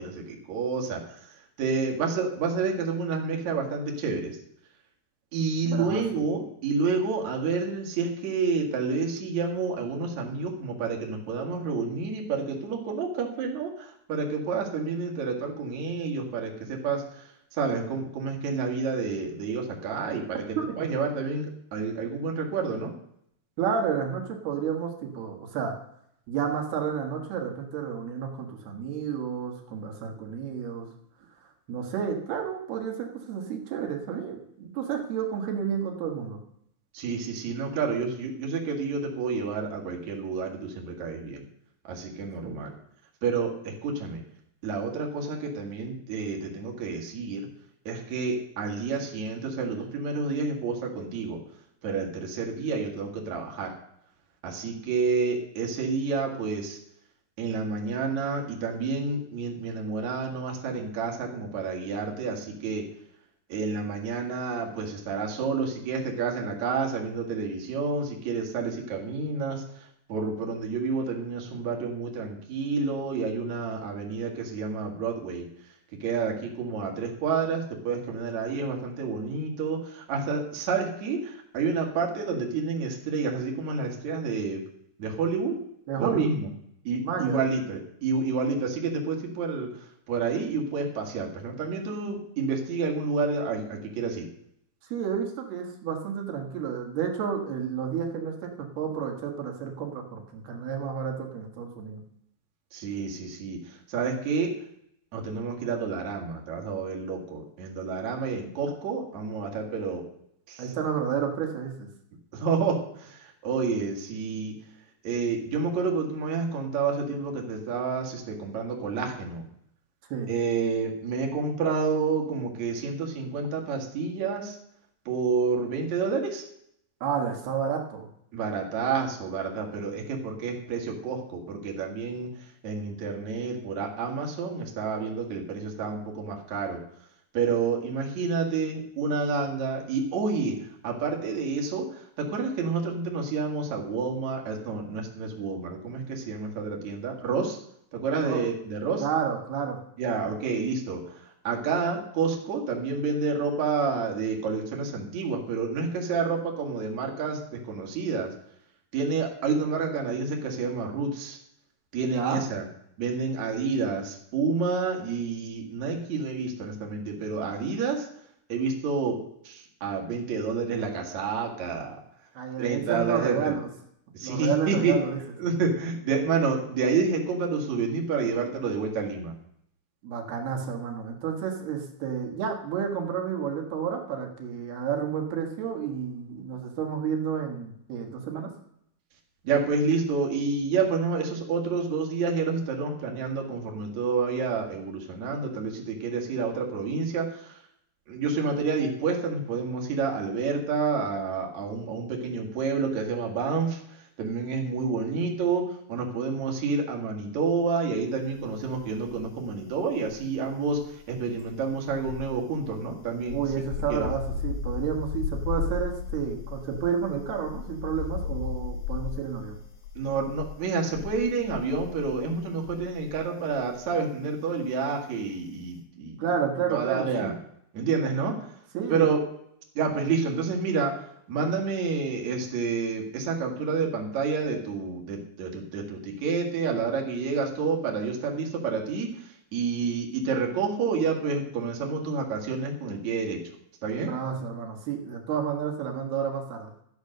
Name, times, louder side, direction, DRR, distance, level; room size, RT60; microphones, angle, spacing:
voice 1, 0.0-4.4 5.3-17.3 17.5-20.4 20.8-22.9 36.9-41.4 41.9-42.7 43.2-44.2 44.6-47.5 47.8-51.4 51.8-53.7 54.4-56.8 57.4-62.8 63.5-75.4 76.0-84.6 85.0-85.6 86.0-86.5 86.8-94.2 102.7-104.5 105.1-110.0 110.5-110.7 112.3-114.5 115.0-119.4 120.3-124.6 125.1-126.5 128.3-132.3 132.6-136.8 137.3-147.6 147.9-149.0 150.0-158.3 158.9-161.4 161.9-162.6 163.0-168.1 168.5-169.2 169.4-172.0 172.6-173.6 174.1-175.0 175.4-179.3 189.4-197.5 198.1-213.4 213.9-214.1 220.0-226.2 226.7-227.3 227.7-228.5 228.9-229.2 229.7-230.9 231.3-243.4 243.8-244.1, right 5 dB, 50° right, 0 dB, 3.0 m, -29 dB
voice 2, 5.7-6.0 20.6-20.9 23.6-25.7 26.3-30.9 31.7-36.4 42.4-42.7 85.9-86.3 87.0-87.4 94.8-102.0 110.6-111.9 120.1-120.3 127.0-128.1 148.2-148.4 149.0-149.8 162.0-162.4 172.4-173.7 174.2-175.2 180.0-188.5 213.3-219.6 226.2-227.4 228.8-229.1 244.0-246.7, right 7 dB, 80° right, 2 dB, 3.7 m, -31 dB
sound 1, 208.6-209.5 209.7-223.2 223.5-223.8, left 6 dB, 80° left, 5.0 m, -35 dB
13.5 x 8.5 x 6.6 m, 0.72 s
omnidirectional pair, 4.5 m